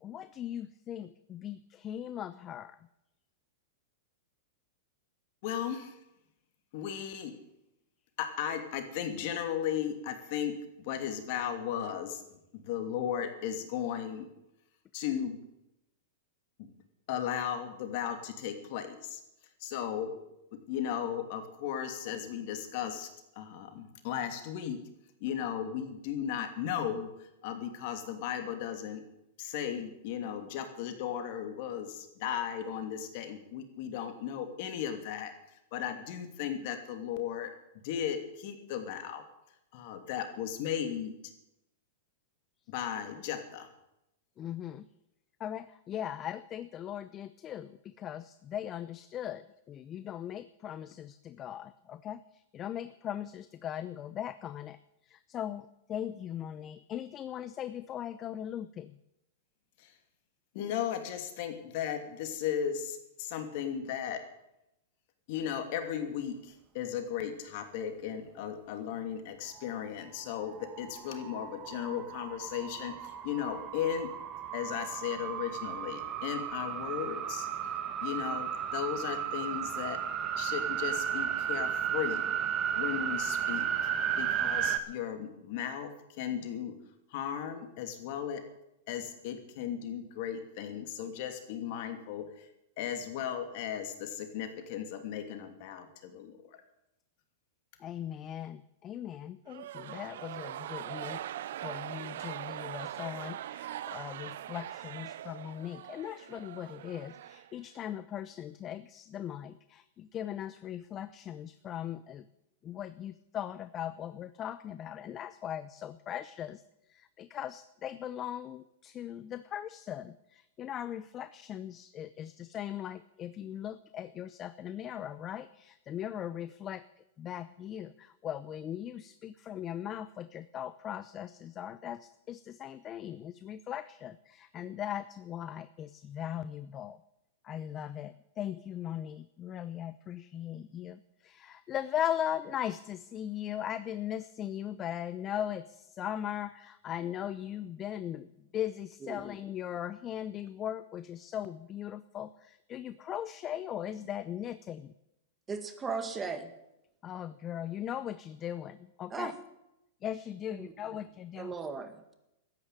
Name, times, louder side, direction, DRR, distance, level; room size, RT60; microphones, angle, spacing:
voice 1, 0.0-2.8 44.4-44.9 45.4-59.0 97.8-101.2 101.6-112.3 112.6-116.6 116.9-126.9 127.2-137.0 137.4-154.9 157.0-159.3 160.0-161.5, left 10 dB, 30° left, 14 dB, 0.6 m, -39 dB
voice 2, 5.4-5.9 6.7-7.3 8.2-12.2 12.5-14.3 14.9-15.4 16.6-16.7 17.1-19.2 19.6-20.1 20.5-23.1 23.4-24.8 25.2-27.1 27.4-29.0 29.4-35.3 35.7-37.5 37.8-39.3 39.7-41.1 42.7-43.7 59.8-59.9 60.5-64.2 65.3-74.1 74.5-77.5 78.0-80.0 80.4-82.2 82.7-83.9 84.2-86.7 87.1-88.4 88.9-92.3 92.8-96.6, left 9 dB, 55° left, 6 dB, 2.7 m, -36 dB
sound 1, 70.3-84.8, right 9 dB, 35° right, 1.5 m, -34 dB
sound 2, 99.5-107.9, right 12 dB, 70° right, 0.5 m, -41 dB
voice 3, 155.5-156.5 159.1-159.3 160.6-160.7 161.4-162.2, right 4 dB, 20° right, 8 dB, 1.9 m, -37 dB
13.5 x 9.7 x 9.0 m, 0.87 s
hypercardioid pair, 120°, 0 cm